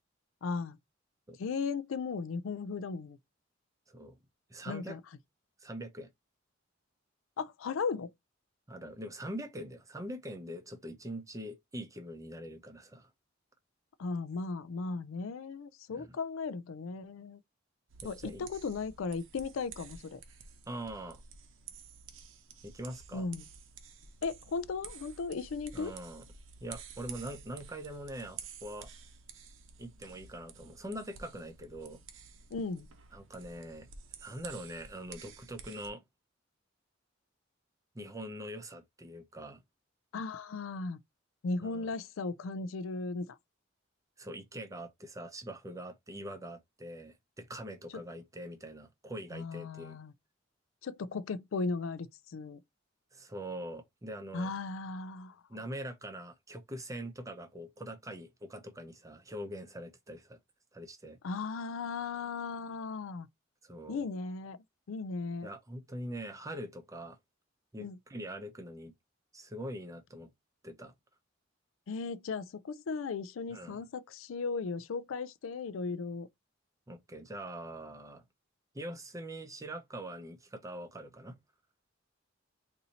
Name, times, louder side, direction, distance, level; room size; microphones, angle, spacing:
voice 1, 0.4-0.8 1.4-3.2 4.7-5.0 7.4-8.1 14.0-17.4 18.0-20.2 23.1-23.5 24.2-25.9 32.5-32.9 40.1-41.0 41.4-43.4 49.3-50.1 50.8-52.6 54.3-55.4 61.2-63.3 63.9-64.6 64.9-65.5 67.8-68.0 71.9-76.3, left 4 dB, 90° left, 0.4 m, -36 dB
voice 2, 3.9-4.2 4.5-5.0 5.6-6.1 8.7-13.1 15.9-16.1 18.0-18.5 20.7-21.2 22.6-23.3 25.7-26.2 26.6-28.9 29.8-32.0 33.1-33.9 34.2-36.0 37.9-39.6 41.6-41.9 44.2-50.0 53.1-54.5 55.5-60.4 60.7-61.2 63.6-64.0 65.4-67.2 67.7-68.9 69.3-70.3 70.6-70.9 73.5-73.8 76.9-78.2 78.7-81.4, right 1 dB, 15° right, 0.6 m, -43 dB
sound 1, 17.9-35.9, right 6 dB, 70° right, 0.7 m, -51 dB
4.1 x 2.7 x 2.8 m
head